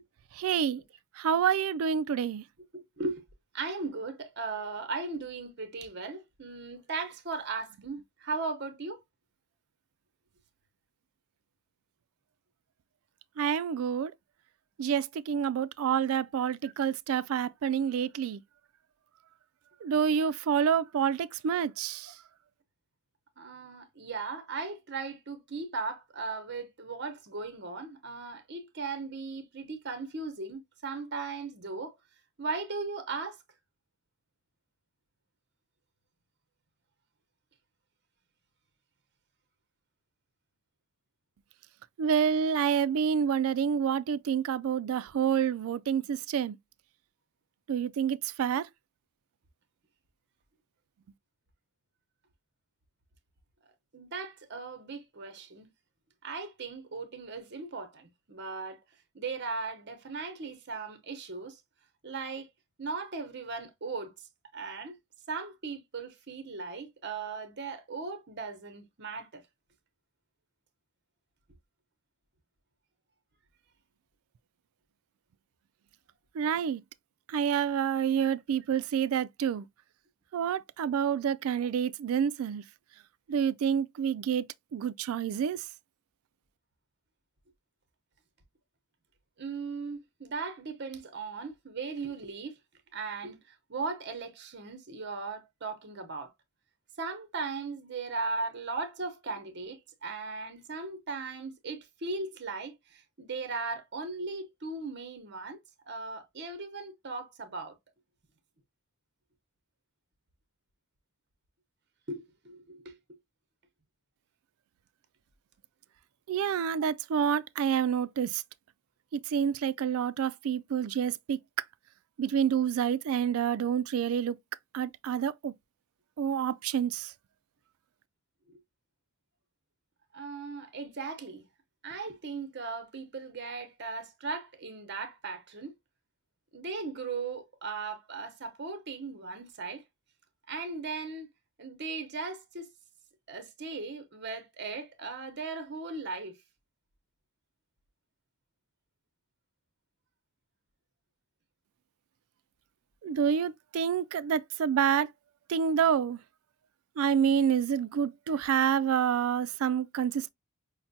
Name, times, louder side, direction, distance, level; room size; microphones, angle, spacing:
voice 1, 0.3-0.8 1.2-2.4 13.4-14.1 14.8-18.4 19.8-22.1 42.0-46.6 47.7-48.7 76.4-76.8 77.3-79.6 80.3-82.6 83.3-84.4 84.7-85.6 116.3-118.4 119.1-121.4 122.2-124.4 124.7-125.5 126.2-127.1 153.0-155.1 155.5-156.2 157.0-160.3, right 8 dB, 75° right, 0.3 m, -28 dB
voice 2, 2.7-3.2 3.5-9.0 16.6-16.7 23.4-31.9 32.4-33.4 48.5-48.6 53.9-55.7 56.2-58.8 59.1-61.6 62.0-62.5 62.8-64.1 64.5-65.0 65.3-69.4 78.1-78.3 89.4-92.6 92.9-96.3 97.0-105.6 105.9-107.7 112.1-112.9 128.5-128.6 130.1-131.4 131.8-135.7 136.5-139.8 140.5-141.3 141.6-142.7 143.3-146.4, right 4 dB, 50° right, 0.9 m, -37 dB
5.7 x 2.1 x 2.7 m
head